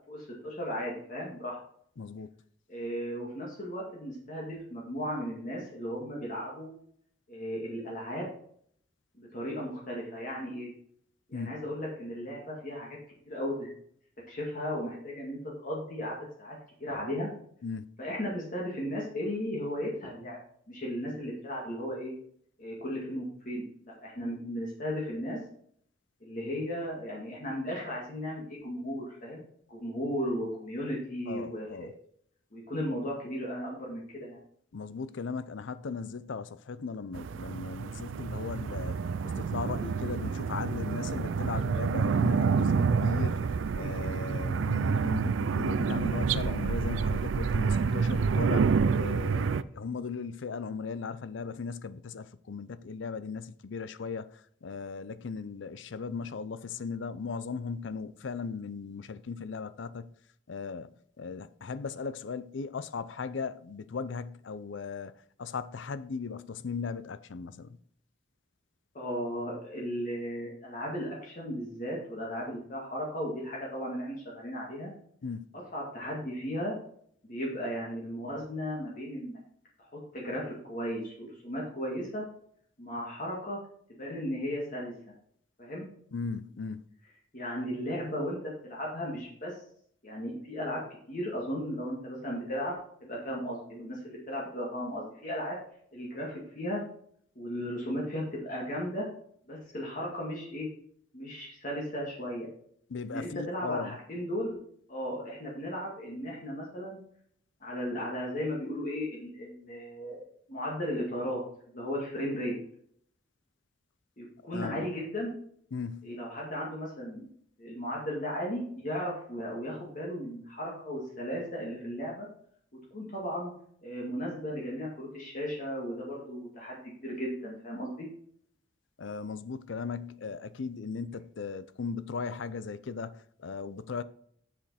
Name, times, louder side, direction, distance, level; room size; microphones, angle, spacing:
voice 1, 0.1-1.6 2.7-6.8 7.3-8.3 9.2-10.7 11.3-13.0 13.3-13.7 14.3-17.3 18.0-20.4 20.7-22.1 22.6-25.4 26.2-31.9 32.5-34.4 68.9-74.9 75.7-76.8 77.2-79.4 79.9-82.2 82.8-83.6 83.9-84.9 85.6-85.8 87.3-88.4 88.6-89.6 90.0-90.8 91.1-92.7 93.0-95.6 95.9-96.8 97.4-99.1 99.5-100.7 101.1-102.5 103.0-104.6 104.9-107.0 107.6-110.2 110.5-111.4 111.7-112.5 114.2-115.3 116.0-117.3 117.6-122.3 122.9-123.5 123.8-128.1, equal, 45° left, 2.0 m, -35 dB
voice 2, 2.0-2.3 11.3-11.5 17.6-17.9 31.3-31.9 34.7-43.4 43.7-60.1 60.5-65.1 65.4-67.8 75.2-75.5 86.1-86.8 102.9-104.0 114.5-114.9 115.7-116.1 129.0-134.0, left 5 dB, 80° left, 0.5 m, -37 dB
sound 1, 37.1-49.6, right 5 dB, 90° right, 0.4 m, -28 dB
7.5 x 7.2 x 4.3 m
head